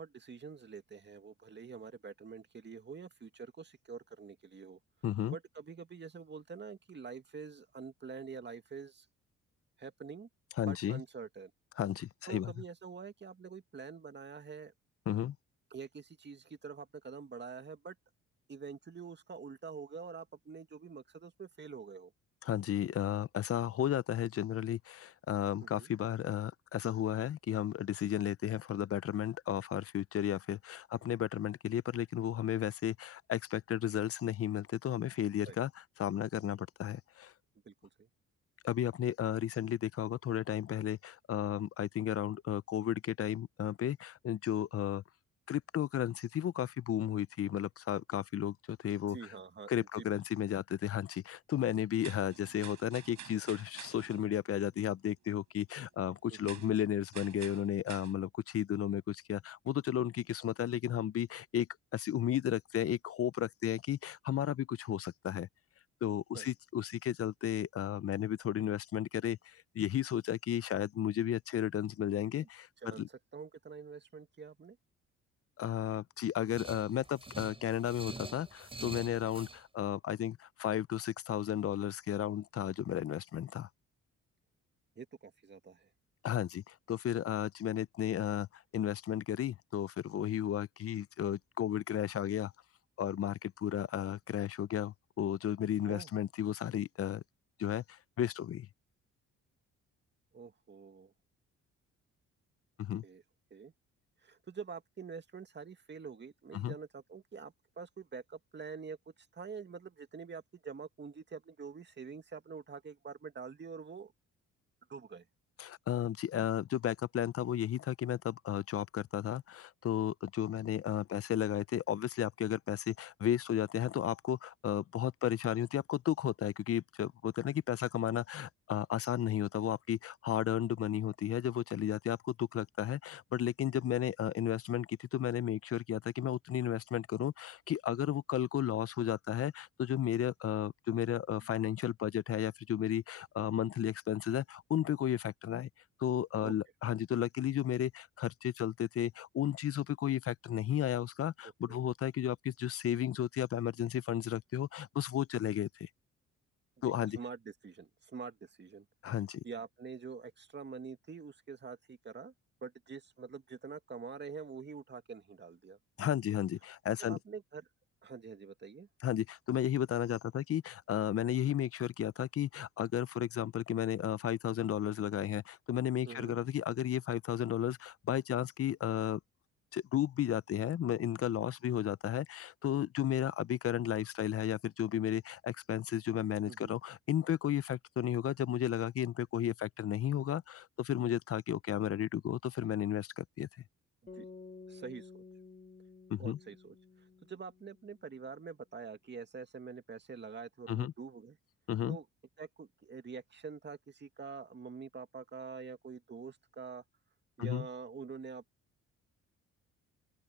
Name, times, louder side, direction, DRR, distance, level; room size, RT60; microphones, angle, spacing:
voice 1, 0.0-4.8 5.3-9.1 9.8-10.3 10.7-11.5 12.3-14.7 15.7-18.0 18.5-22.1 25.6-25.9 35.4-35.6 37.7-38.1 49.1-50.0 50.3-50.5 56.3-56.7 66.3-66.5 72.8-74.8 85.0-85.9 95.9-96.1 100.3-101.1 103.0-103.2 103.5-103.7 104.2-109.0 109.3-114.1 114.9-115.2 141.6-141.7 146.4-146.5 151.7-151.8 156.8-158.9 159.4-162.3 162.6-165.8 167.0-167.7 168.0-168.9 176.0-176.4 186.5-186.8 194.1-194.3 194.7-195.1 196.2-196.8 197.2-201.4 201.9-202.1 202.4-206.8 207.4-208.4, right 5 dB, 35° right, 2.2 m, -46 dB
voice 2, 5.0-5.4 10.6-11.0 11.8-12.5 15.1-15.4 22.4-35.7 36.0-37.3 38.6-45.0 45.5-49.2 49.7-61.7 61.9-65.5 66.0-72.7 73.0-73.1 75.6-83.7 86.2-92.5 93.0-97.2 97.6-98.7 102.8-103.0 106.5-106.7 115.6-145.7 146.0-155.9 156.8-157.2 159.0-159.4 166.0-167.2 169.0-179.2 179.7-193.5 196.1-196.4 200.7-200.9 201.7-202.0 207.4-207.7, left 10 dB, 50° left, 0.7 m, -33 dB
sound 1, 52.0-54.3 56.4-56.7 57.1-58.1, right 10 dB, 70° right, 7.8 m, -49 dB
sound 2, 76.5-79.6, right 2 dB, 20° right, 3.9 m, -46 dB
sound 3, 194.1-198.3, left 4 dB, 30° left, 2.7 m, -53 dB
open air
cardioid pair, 90°, 30 cm